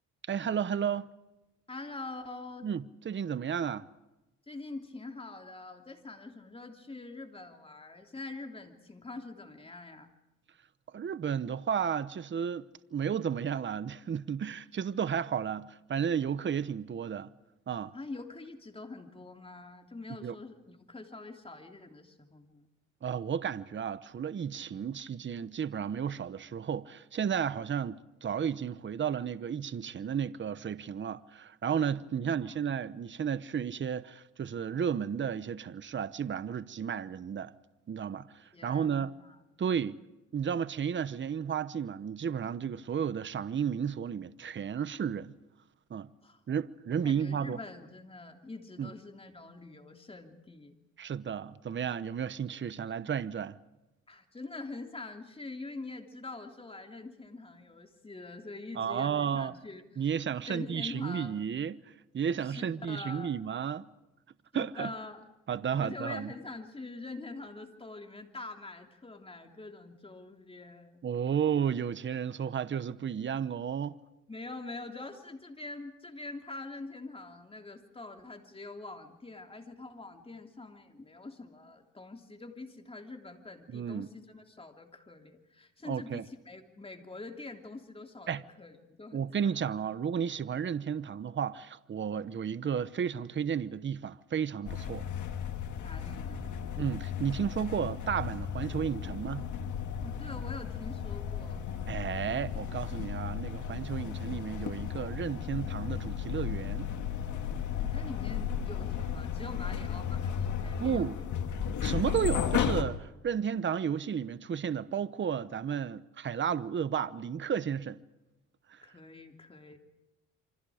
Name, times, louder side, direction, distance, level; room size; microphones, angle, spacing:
voice 1, 0.3-1.1 2.6-3.9 10.9-12.6 12.9-17.3 17.7-17.9 20.2-20.3 23.0-37.5 37.9-39.1 39.6-40.0 40.3-45.3 45.9-46.1 46.5-47.6 48.8-48.9 51.0-53.6 58.8-59.5 60.0-63.9 64.5-64.9 65.5-66.3 71.0-74.0 83.7-84.1 85.8-86.2 88.3-88.4 89.1-95.1 96.8-99.5 101.9-106.9 110.8-111.2 111.8-118.0 118.7-118.8, right 7 dB, 40° right, 1.0 m, -33 dB
voice 2, 1.7-2.7 4.5-10.1 17.9-22.7 32.2-32.7 38.5-39.4 46.2-46.4 47.0-50.8 54.1-60.1 60.5-61.5 62.4-63.3 64.5-65.3 65.8-71.0 74.3-89.5 95.8-96.6 100.0-101.7 107.8-111.3 118.8-119.8, left 3 dB, 20° left, 3.1 m, -45 dB
Elevator ride, 94.6-112.8, left 8 dB, 75° left, 2.2 m, -34 dB
28.5 x 25.5 x 5.0 m
cardioid pair, 90°, 30 cm